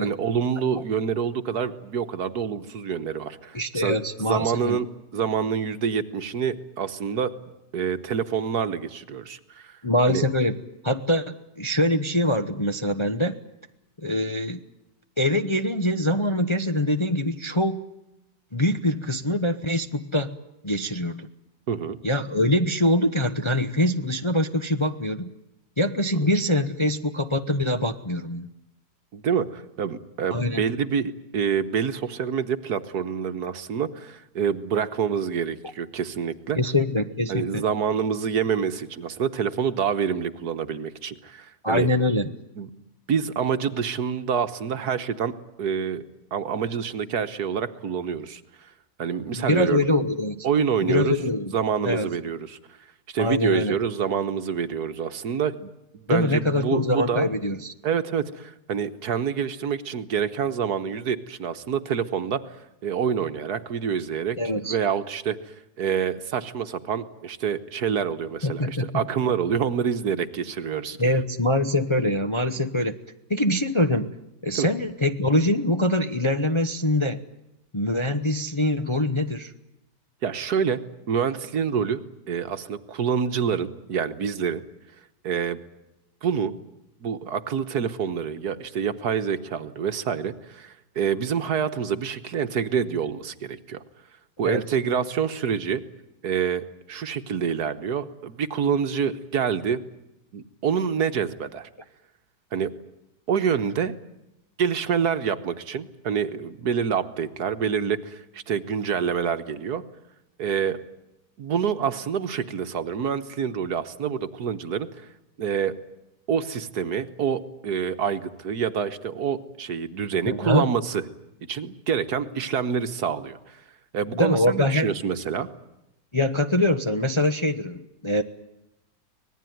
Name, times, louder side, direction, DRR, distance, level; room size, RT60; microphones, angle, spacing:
voice 1, 0.0-4.0 4.3-4.9 5.1-7.3 7.7-9.7 10.1-10.2 21.7-22.0 29.1-36.6 37.3-41.9 42.6-42.7 43.1-45.3 45.6-46.0 46.3-48.4 49.0-49.8 50.4-51.1 51.5-52.6 53.1-55.5 55.9-57.3 57.8-62.4 62.8-64.4 64.6-65.4 65.8-71.0 74.5-74.7 80.2-84.6 85.2-85.6 86.2-86.5 87.0-93.8 94.4-95.8 96.2-99.8 100.3-101.7 102.5-102.7 103.3-103.9 104.6-109.8 110.4-110.8 111.4-114.9 115.4-115.7 116.3-121.0 121.5-123.4 123.9-125.5, right 7 dB, 65° right, 10 dB, 1.7 m, -27 dB
voice 2, 3.5-4.8 9.8-10.6 10.8-13.3 14.0-14.6 15.2-17.8 18.5-20.4 20.6-21.3 22.0-25.3 25.8-28.5 30.3-30.6 36.6-37.6 41.6-42.3 49.3-50.5 50.8-51.5 51.9-52.1 53.2-53.7 56.1-57.7 64.4-64.8 68.4-68.9 71.0-73.0 73.3-74.1 74.4-77.2 77.7-79.5 94.4-94.6 120.3-120.7 124.1-124.9 126.1-128.2, left 1 dB, 25° left, 8 dB, 0.8 m, -24 dB
25.0 x 19.5 x 9.3 m, 0.90 s
omnidirectional pair, 1.9 m